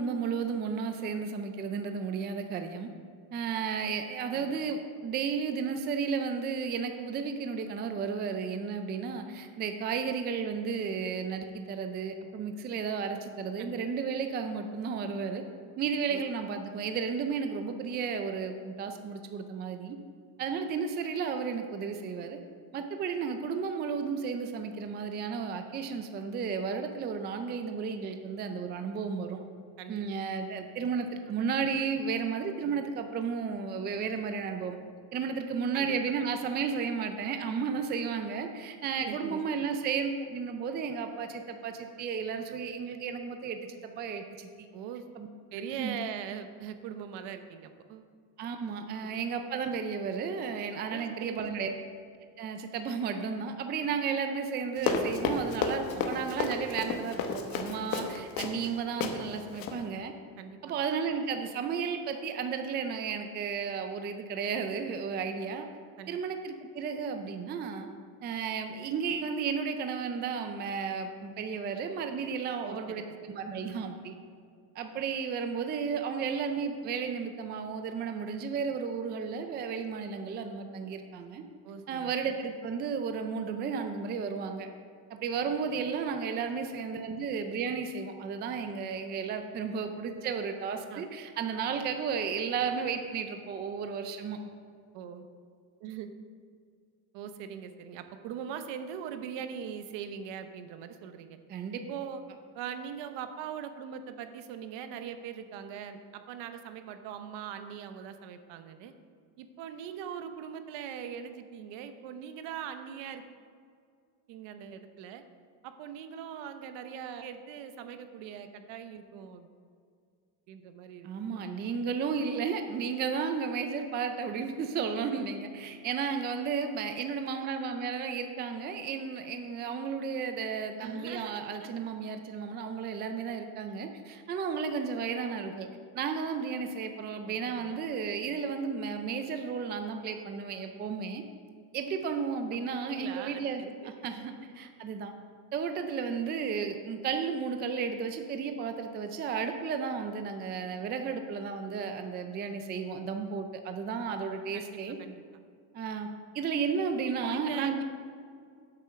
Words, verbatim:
குடும்பம் முழுவதும் ஒண்ணா சேர்ந்து சமைக்கிறதுன்றது முடியாத காரியம். அ எ அதாவது டெய்லியும் தினசரியில வந்து எனக்கு உதவிக்கு என்னுடைய கணவர் வருவாரு. என்ன அப்டின்னா, இந்த காய்கறிகள் வந்து நறுக்கி தர்றது, அப்புறம் மிக்ஸில ஏதாவது அரைச்சு தர்றது, இந்த ரெண்டு வேலைக்காக மட்டும் தான் வருவாரு. மீதி ஓ! வேலைகள் நான் பார்த்துக்குவேன். இது ரெண்டுமே எனக்கு ரொம்ப பெரிய ஒரு டாஸ்க் முடிச்சு குடுத்த மாதிரி. அதனால தினசரில அவர் எனக்கு உதவி செய்வாரு. மத்தபடி நாங்க குடும்பம் முழுவதும் சேர்ந்து சமைக்கிற மாதிரியான அக்கேஷன்ஸ் வந்து வருடத்துல ஒரு நான்கு, ஐந்து முறை எங்களுக்கு வந்து அந்த ஒரு அனுபவம் வரும். ம் கண்டிப்பா. அ திருமணத்திற்கு முன்னாடி வேற மாதிரி, திருமணத்துக்கு அப்புறமும் வே வேற மாதிரியான அனுபவம். திருமணத்திற்கு முன்னாடி கண்டிப்பா. அப்டின்னா, நான் சமையல் செய்ய மாட்டேன். அம்மா தான் செய்வாங்க. அ சரி, சரி, குடும்பமா சரி. எல்லாம் சேர்ந்து அப்டின்னும்போது, எங்க அப்பா, சித்தப்பா, சித்தி எல்லாரும் சொல்லி எங்களுக்கு எனக்கு மொத்தம் எட்டு சித்தப்பா, எட்டு சித்தி. ஓ! அப் பெரிய குடும்பமா தான் இருக்கீங்க அப்போ. ஆமா. அ எங்க அப்பா தான் பெரியவரு. ஓ! அதனால எனக்கு சரி, சரி, பெரியப்பாலாம் சரி. கிடையாது. அ சித்தப்பா மட்டும் தான். அப்படி நாங்க எல்லாருமே சேர்ந்து செய்வோம். அது நல்லாருக்கும். அப்ப நாங்கலாம் ஜாலியா விளையாண்டுட்டு தான் இருப்போம். அம்மா, அண்ணி இவங்க தான் வந்து நல்லா சமைப்பாங்க. கண்டிப்பா. அப்போ அதனால எனக்கு அந்த சமையல் பத்தி அந்த இடத்துல என்ன எனக்கு ஒரு இது கிடையாது. ஒரு ஐடியா. கண்டிப்பா. திருமணத்திற்கு பிறகு அப்டின்னா, அ இங்கே வந்து என்னுடைய கணவன் தான் ம பெரியவரு. ம மீதி எல்லாம் ஓ! சரி, அவர்களுடைய சரி. தம்பிமார்கள் தான் அப்டி. அப்படி வரும்போது, அவங்க எல்லாருமே வேலை நிமித்தமாவும், திருமணம் முடிஞ்சு வேற ஒரு ஊர்கள்ல, வெ வெளி மாநிலங்கள்ல அந்த மாரி தங்கியிருக்காங்க. ஓ! அ சரி. வருடத்திற்கு வந்து ஒரு மூன்று முறை, நான்கு முறை வருவாங்க. அப்படி வரும்போது எல்லாம் நாங்க எல்லாருமே சேர்ந்து வந்து பிரியாணி செய்வோம். அதுதான் எங்க எங்க எல்லாருக்கும் ரொம்ப புடிச்ச ஒரு ஆ. டாஸ்க்கு. அந்த நாளுக்காக எல்லாருமே வெயிட் பண்ணிட்டு இருப்போம் ஒவ்வொரு வருஷமும். ஓ! ஓ! சரிங்க, சரிங்க. அப்ப குடும்பமா சேர்ந்து ஒரு பிரியாணி செய்வீங்க அப்டின்ற மாரி சொல்றீங்க. கண்டிப்பா, இப்போ கண்டிப்பா. அ நீங்க உங்க அப்பாவோட குடும்பத்த பத்தி சொன்னீங்க. நெறைய பேர் இருக்காங்க. அப்ப நாங்க சமைக்க மாட்டோம். அம்மா, அண்ணி அவங்க தான் சமைப்பாங்கன்னு. இப்போ நீங்க ஒரு குடும்பத்துல இணைஞ்சிட்டீங்க. இப்போ நீங்க தான் அண்ணியா இருக்கீங்க அந்த இடத்துல. அப்போ நீங்களும் அங்க நெறைய எடுத்து சமைக்கக்கூடிய கட்டாயம் இருக்கும் அப்டின்ற மாரி ஆமா. இருக்குங்களா? நீங்களும் இல்ல. நீங்க தான் அங்க மேஜர் பார்ட் அப்படின்னு சொல்லணும் நீங்க. ஏன்னா, அங்க வந்து ப என்னோட மாமனார், மாமியார்லாம் இருக்காங்க. என் எங்க அவங்களுடைய த தம்பி, அ அது சின்ன மாமியார், சின்ன மாமனார் அவங்கலாம் எல்லாருமே தான் இருக்காங்க. ஆனா, அவங்கலாம் கொஞ்சம் வயதானவர்கள். நாங்க தான் பிரியாணி செய்ய போறோம் ஓ! அப்படின்னா சரிங்க. வந்து, இதில வந்து மெ மேஜர் ரோல் நான் தான் ப்ளே பண்ணுவேன் எப்பவுமே. எப்படி பண்ணுவோம் அப்படின்னா, அப்படிங்களா? எங்க வீட்ல சரி, சரி. அதுதான். தோட்டத்தில வந்து ம் கல் மூணு கல்ல எடுத்து வச்சு, பெரிய பாத்திரத்த வச்சு, அடுப்புல தான் வந்து நாங்க விறகு அடுப்புல தான் வந்து அந்த பிரியாணி செய்வோம். தம் போட்டு. அதுதான் அதோட டேஸ்ட்டே. கண்டிப்பா, கண்டிப்பா. ஆ இதில என்ன அப்டின்னா, இப்போ இந்த நாங்க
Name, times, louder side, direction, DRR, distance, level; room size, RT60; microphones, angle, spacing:
voice 1, 0.0-2.9 3.3-15.4 15.8-20.0 20.4-22.4 22.7-29.4 29.9-34.8 35.1-44.7 45.2-45.3 45.8-46.0 48.4-51.7 52.4-60.1 60.6-65.7 66.1-67.9 68.2-74.2 74.8-81.4 81.9-84.7 85.1-94.4 101.5-101.8 121.0-135.7 135.9-141.2 141.7-145.1 145.5-155.0 155.7-156.1 156.3-157.8, right 6 dB, 25° right, 6 dB, 0.4 m, -33 dB
voice 2, 39.0-39.4 44.7-45.0 45.5-48.1 48.9-49.2 50.9-51.8 60.4-60.6 66.0-66.2 72.6-73.0 81.6-82.1 90.9-91.0 94.9-95.3 95.8-96.1 97.1-101.3 101.7-102.2 102.5-108.9 109.4-113.2 114.3-115.2 115.6-119.5 120.5-121.4 130.8-131.3 131.6-131.7 137.3-137.8 138.2-138.3 142.8-143.9 144.4-144.5 146.2-146.4 154.5-154.7 155.0-155.2 157.1-157.8, right 8 dB, 65° right, 9 dB, 0.9 m, -41 dB
Run, 54.8-58.7 59.0-59.2 59.5-59.8, left 5 dB, 45° left, 1.0 m, -31 dB
8.4 x 8.2 x 5.8 m, 2.2 s
cardioid pair, 160°, 46 cm